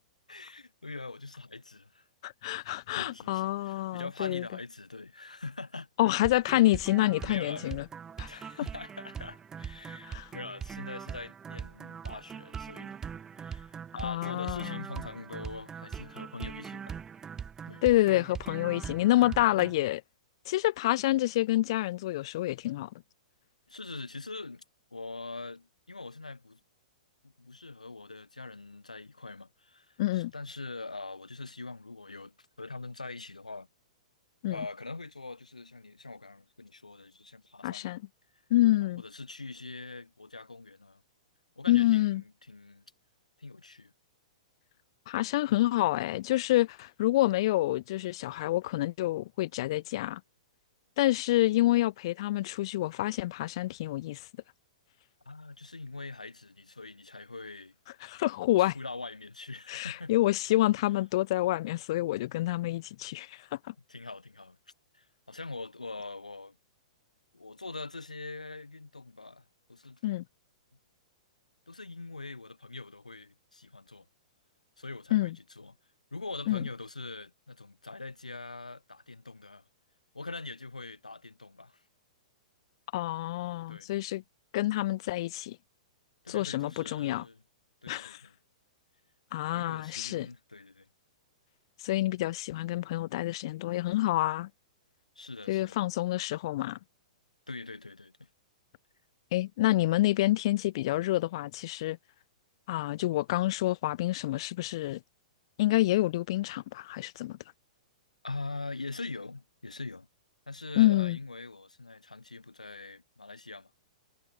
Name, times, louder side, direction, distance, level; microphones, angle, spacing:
voice 1, 0.3-2.1 2.9-5.9 7.2-7.9 8.3-13.0 13.4-17.0 17.7-17.8 23.7-24.6 24.9-26.6 27.2-33.7 34.5-38.0 38.8-41.0 41.6-42.8 43.4-43.9 55.3-57.8 58.6-60.1 63.9-64.6 64.9-66.6 67.3-69.4 69.7-70.0 71.7-74.1 74.8-75.8 76.1-79.6 80.1-81.8 83.7-84.2 86.2-87.4 87.8-88.4 89.5-90.9 95.2-95.8 97.5-98.3 108.2-110.1 110.5-113.7, left 3 dB, 80° left, 2.3 m, -43 dB
voice 2, 2.2-4.4 6.0-7.8 8.2-8.3 10.1-10.2 14.0-14.8 17.8-20.0 20.5-22.9 30.0-30.3 34.4-34.6 37.6-38.0 38.5-39.0 41.7-42.2 45.1-50.2 51.0-54.2 58.0-58.8 59.7-63.4 63.7-63.8 70.0-70.2 75.1-75.4 76.5-76.6 82.9-84.2 84.5-85.6 86.3-87.2 87.9-88.2 89.3-90.3 91.8-94.5 95.5-96.8 99.3-102.0 102.7-105.0 105.6-107.4 110.8-111.2, left 16 dB, 45° left, 0.8 m, -27 dB
sound 1, 6.0-19.7, right 7 dB, 15° right, 0.7 m, -42 dB
figure-of-eight pair, 110°, 4 cm